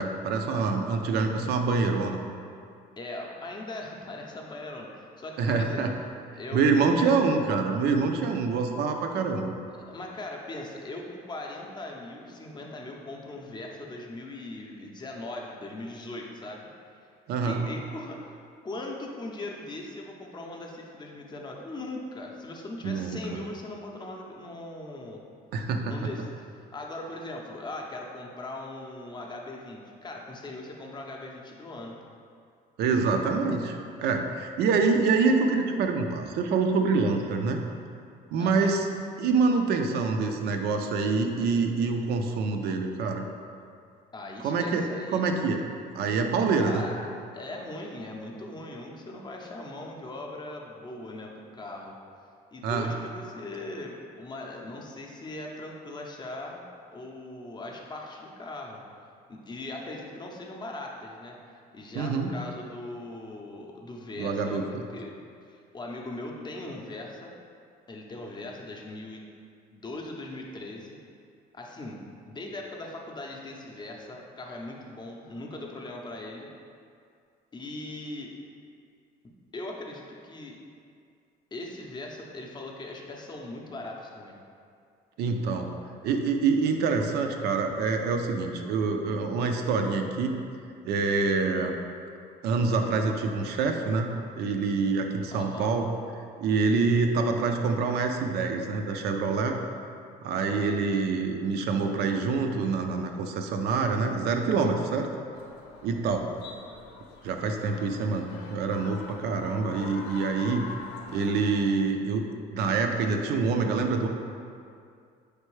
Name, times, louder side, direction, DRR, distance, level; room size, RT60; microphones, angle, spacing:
voice 1, 0.0-2.2 5.4-5.9 6.5-9.5 17.3-17.6 22.8-23.2 25.5-26.0 32.8-37.6 38.3-38.9 39.2-43.3 44.4-44.8 45.1-45.6 45.9-46.9 52.6-52.9 62.0-62.3 64.2-64.8 85.2-85.7 86.0-90.4 90.8-91.7 92.4-95.9 96.4-99.6 100.2-105.1 105.8-106.3 107.2-110.6 111.1-112.2 112.5-114.1, right 4 dB, 70° right, 4 dB, 0.4 m, -26 dB
voice 2, 3.0-6.1 6.3-7.4 9.7-16.7 17.4-18.2 18.6-25.2 25.8-26.5 26.7-32.1 38.4-38.8 44.1-45.4 46.6-47.1 47.3-52.0 52.5-56.6 56.9-58.8 59.3-61.4 61.7-65.1 65.5-67.3 67.9-69.2 69.7-71.0 71.5-72.0 72.3-76.5 77.5-78.3 79.5-80.6 81.5-84.4 95.3-95.8, left 2 dB, 25° left, 0 dB, 0.5 m, -39 dB
sound 1, 105.3-111.7, left 4 dB, 80° left, 0.5 m, -44 dB
4.4 x 3.3 x 3.1 m, 2.3 s
cardioid pair, 110°, 17 cm